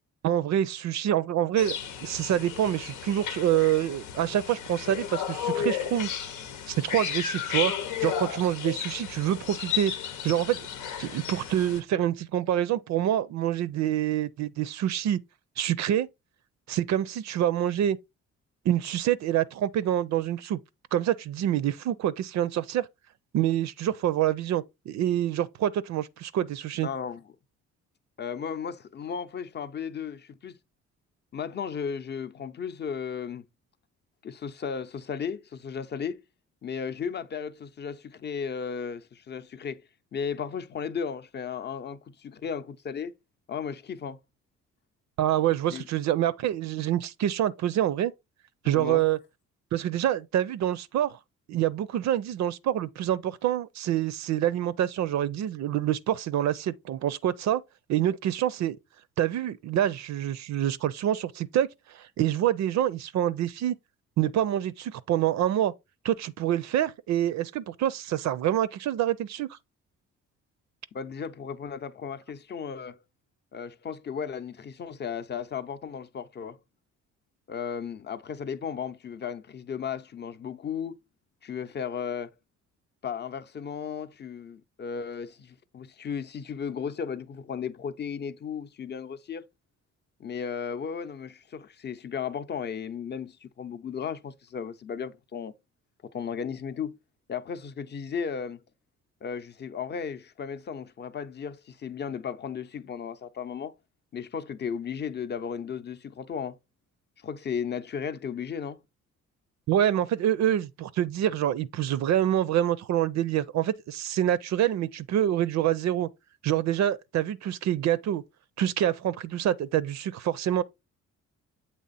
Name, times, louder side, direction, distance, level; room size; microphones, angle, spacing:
voice 1, 0.2-6.1 6.7-7.7 8.0-9.9 10.2-10.7 11.0-15.2 15.6-16.1 16.7-18.0 18.7-20.6 20.9-22.9 23.3-26.9 45.2-48.1 48.6-49.2 49.7-51.2 51.5-57.6 57.9-58.8 59.2-63.7 64.2-65.7 66.0-69.6 109.7-116.1 116.4-118.2 118.6-120.6, right 11 dB, 65° right, 0.5 m, -26 dB
sound 1, 1.6-11.8, left 8 dB, 90° left, 0.9 m, -33 dB
voice 2, 26.8-27.2 28.2-30.6 31.3-33.4 34.2-36.2 36.6-39.8 40.1-43.1 43.5-44.2 45.7-45.9 48.6-49.0 70.9-73.0 73.5-76.6 77.5-81.0 81.4-82.3 83.0-89.4 90.2-95.5 96.0-97.0 97.3-98.6 99.2-103.7 104.1-106.6 107.2-108.8, left 7 dB, 35° left, 0.6 m, -35 dB
7.5 x 3.2 x 4.1 m
cardioid pair, 90°, 30 cm